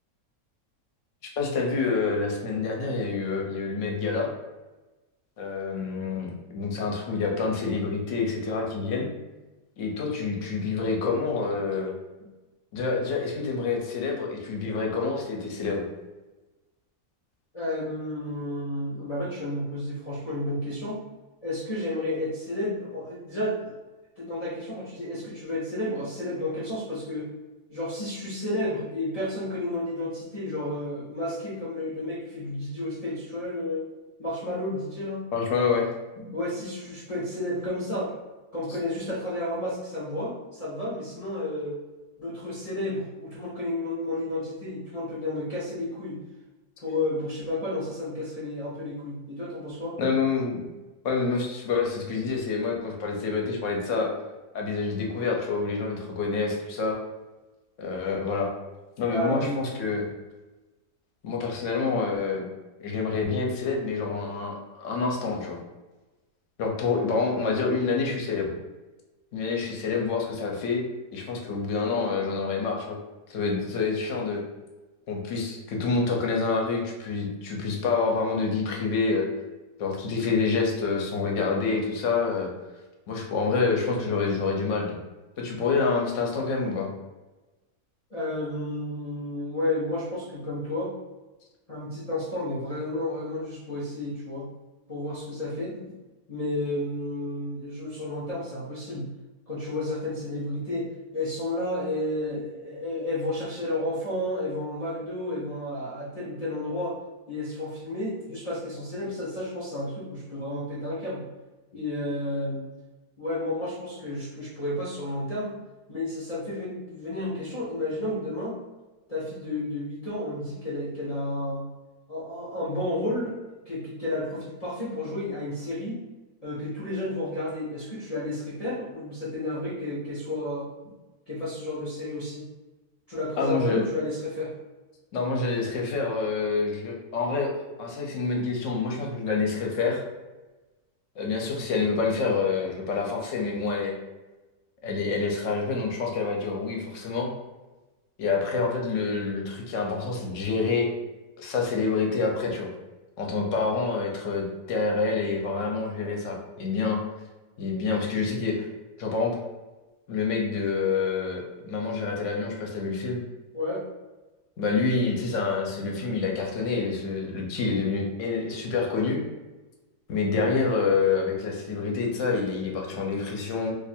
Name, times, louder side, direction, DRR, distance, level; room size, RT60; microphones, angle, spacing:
voice 1, 1.4-4.3 5.4-9.1 9.8-11.9 12.7-15.8 35.3-35.9 50.0-50.6 51.0-54.1 54.5-57.0 57.8-58.5 59.0-60.0 61.2-62.5 62.8-65.6 66.6-68.5 69.3-70.8 71.1-73.0 73.3-74.4 75.1-79.2 79.8-82.5 83.1-85.0 85.4-86.9 133.4-133.8 135.1-140.0 141.2-143.9 144.8-147.3 148.2-150.9 151.4-152.7 153.2-157.0 157.6-158.7 159.0-159.4 160.1-163.2 164.6-169.2 170.1-173.7, left 4 dB, 60° left, 0 dB, 0.9 m, -27 dB
voice 2, 17.5-21.0 21.4-23.7 24.2-27.3 27.7-33.8 34.2-35.2 36.2-38.1 38.5-41.8 42.2-46.2 46.8-49.9 59.1-59.7 88.1-90.9 91.7-94.5 94.9-95.9 96.3-99.1 99.5-100.9 101.1-106.9 107.3-111.3 111.7-112.7 113.2-115.6 115.9-118.6 119.1-121.7 122.1-123.3 123.7-126.0 126.4-130.7 131.3-132.4 133.1-134.5 163.5-163.8, left 1 dB, 40° left, -8 dB, 0.5 m, -31 dB
2.5 x 2.5 x 4.2 m, 1.1 s
omnidirectional pair, 1.8 m